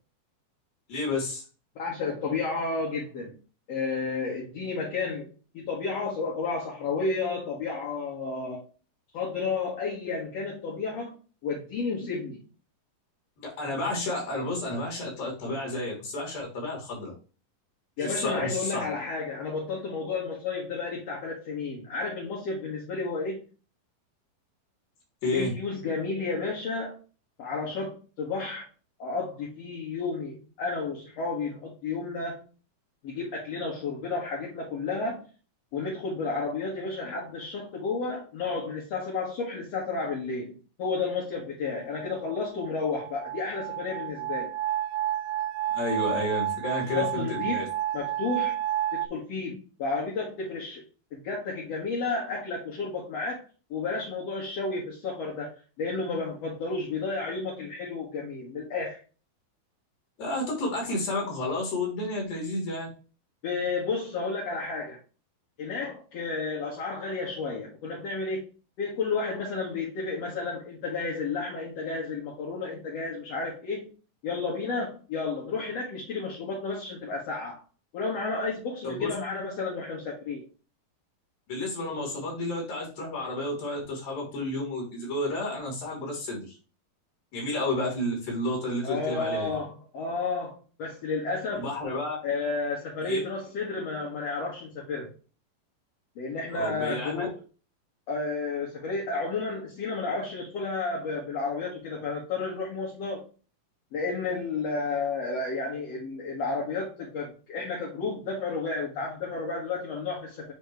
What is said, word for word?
ليه بس؟ بعشق الطبيعة جدا. آه، اديني مكان فيه طبيعة، سواء طبيعة صحراوية، طبيعة خضراء، أيا كانت الطبيعة وديني وسيبني. انا بعشق، انا بص انا بعشق الط- الطبيعه زيك، بس بعشق الطبيعه الخضراء، مش يا باشا أنا الص- مش عايز أقول لك على الصحراء. حاجة، أنا بطلت موضوع المصايف ده بقالي بتاع ثلاث سنين. عارف المصيف بالنسبة لي هو إيه؟ دي ايه؟ يوز جميل يا باشا، على شط بحر، أقضي فيه يومي أنا وأصحابي، نقضي يومنا، نجيب أكلنا وشربنا وحاجتنا كلها، وندخل بالعربيات يا باشا لحد الشط جوه، نقعد من الساعه سبعة الصبح للساعه سبعة بالليل. هو ده المصيف بتاعي انا، كده خلصت ومروح بقى. دي احلى سفريه بالنسبه لي. ايوه ايوه، انا كده شط فهمت نظيف دماغي. مفتوح، تدخل فيه بعربيتك، تفرش سجادتك الجميله، اكلك وشربك معاك، وبلاش موضوع الشوي في السفر ده لانه ما بفضلوش، بيضيع يومك الحلو والجميل من الاخر. لا، هتطلب اكل سمك وخلاص والدنيا لذيذه يعني. بص اقول لك على حاجه، هناك آه، الاسعار غاليه شويه. كنا بنعمل ايه؟ في كل واحد مثلا بيتفق، مثلا انت جاهز اللحمه، انت جاهز المكرونه، انت جاهز مش عارف ايه، يلا بينا، يلا نروح هناك نشتري مشروباتنا بس عشان تبقى ساقعه، ولو معانا ايس بوكس طب بنجيبها بص، معانا مثلا واحنا مسافرين. بالنسبه للمواصفات دي، لو انت عايز تروح بعربيه وتقعد انت واصحابك طول اليوم والجو ده، انا انصحك براس سدر. جميل قوي بقى في ال- في النقطه اللي انت بتتكلم عليها دي. اه اه، بس للاسف بحر بقى. آه سفريه ايه؟ راس سدر ما, ما نعرفش نسافرها، لان اه، احنا بعيد عنك. جروب. آه سفريه عموما سينا ما نعرفش ندخلها ب- بالعربيات وكده، فهنضطر نروح مواصلات. لان ال يعني ال- العربيات ك- احنا كجروب دفع رباعي، وانت عارف الدفع الرباعي دلوقتي ممنوع في السفر.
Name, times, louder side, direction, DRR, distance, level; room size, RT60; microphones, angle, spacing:
voice 1, 0.9-1.4 13.4-17.1 18.0-18.9 25.2-25.5 45.7-47.7 60.2-62.9 78.8-79.1 81.5-86.6 87.3-89.5 91.5-92.2 93.0-93.2 96.5-97.3, left 2 dB, 70° left, -1 dB, 4.9 m, -31 dB
voice 2, 1.8-3.3 3.7-5.3 5.5-8.6 9.1-11.1 11.4-12.4 18.0-23.4 25.3-27.0 27.4-28.6 29.0-32.5 33.0-35.2 35.7-44.5 46.9-47.6 47.9-48.6 48.9-50.8 51.1-53.4 53.7-55.5 55.8-59.0 63.4-65.0 65.6-68.5 68.8-73.9 74.2-77.6 77.9-80.4 88.8-91.6 92.2-95.1 96.2-97.3 98.1-103.2 103.9-110.5, left 4 dB, 55° left, -3 dB, 2.2 m, -32 dB
sound 1, 41.9-49.1, right 13 dB, 90° right, 2.5 m, -31 dB
9.6 x 3.2 x 3.1 m, 0.35 s
omnidirectional pair, 4.3 m